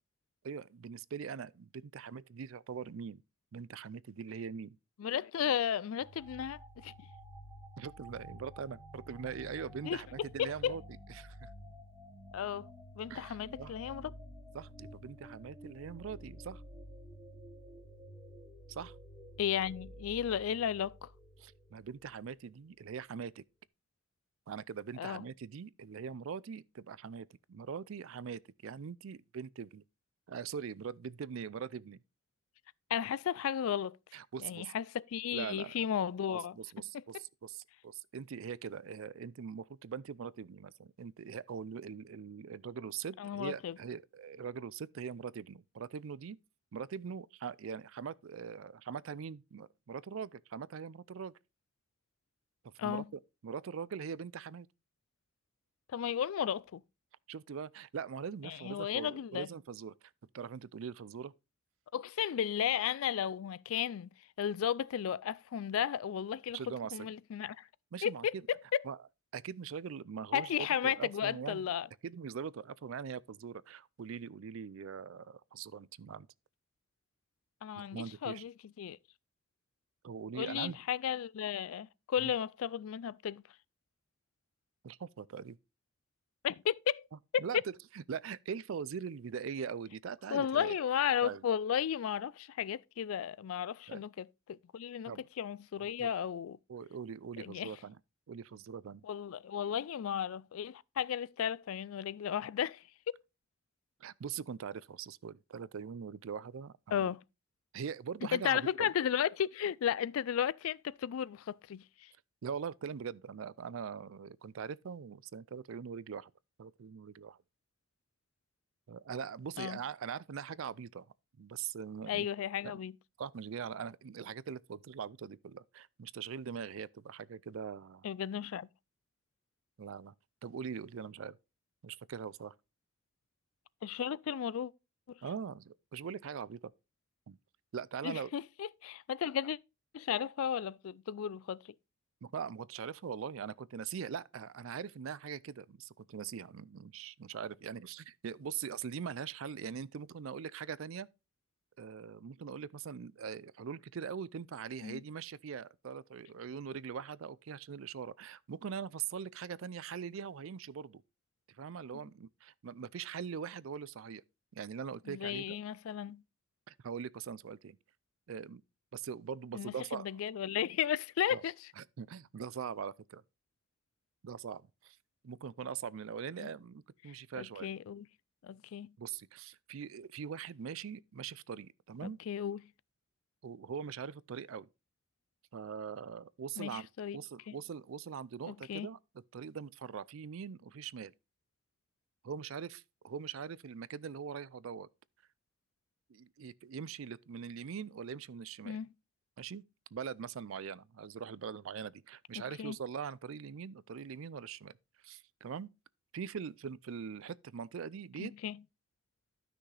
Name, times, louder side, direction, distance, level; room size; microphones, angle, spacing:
voice 1, 0.4-3.2 3.5-4.8 7.8-10.8 11.1-11.5 13.1-13.7 14.5-16.6 18.7-18.9 21.4-23.4 24.5-29.8 30.3-32.0 34.1-34.7 35.3-35.9 36.3-46.4 46.7-51.3 52.6-54.7 57.3-59.9 60.3-61.3 66.5-67.1 67.9-68.4 68.8-69.0 69.3-71.7 72.0-76.3 77.7-78.4 80.0-80.8 82.2-82.3 84.8-85.6 87.4-87.6 87.9-90.8 91.2-91.4 93.9-94.0 95.0-95.3 95.8-96.1 96.7-98.0 98.3-99.0 104.0-107.1 107.7-108.9 112.4-116.3 116.6-117.4 118.9-121.1 121.4-122.3 122.6-122.8 123.2-128.1 129.8-130.1 130.4-131.4 131.8-132.5 135.2-136.7 137.3-137.4 137.7-138.3 142.2-151.1 151.8-161.0 161.6-164.2 164.5-165.6 166.7-167.8 168.3-168.6 168.9-170.1 171.3-171.4 171.8-173.2 174.2-175.0 175.2-177.7 179.0-182.2 183.4-184.7 185.5-186.9 187.1-189.0 189.3-191.1 192.2-194.9 196.1-198.8 199.4-199.6 199.9-204.7 205.0-205.7 206.1-208.3, right 7 dB, 70° right, 0.4 m, -42 dB
voice 2, 5.0-6.9 9.8-10.7 12.3-12.7 12.9-14.1 19.4-21.1 25.0-25.2 32.9-34.0 34.4-36.5 43.2-43.8 52.8-53.1 55.9-56.8 58.4-59.5 61.9-64.1 64.4-67.6 68.0-68.8 70.3-71.9 77.6-79.0 80.3-83.4 86.4-87.1 87.3-87.4 90.3-96.6 97.4-97.7 99.0-103.2 106.9-107.2 108.3-112.1 119.6-119.8 122.1-122.9 128.0-128.7 133.8-134.7 138.0-139.6 139.9-141.6 154.8-155.0 165.1-166.2 169.5-171.7 176.4-176.5 177.4-178.1 178.4-178.9 182.0-182.6 186.6-187.2 188.5-188.9 198.6-198.9 202.6-202.8 208.2-208.6, left 9 dB, 85° left, 0.4 m, -34 dB
sound 1, 6.0-22.4, equal, 15° right, 1.1 m, -52 dB
12.5 x 6.1 x 3.3 m
head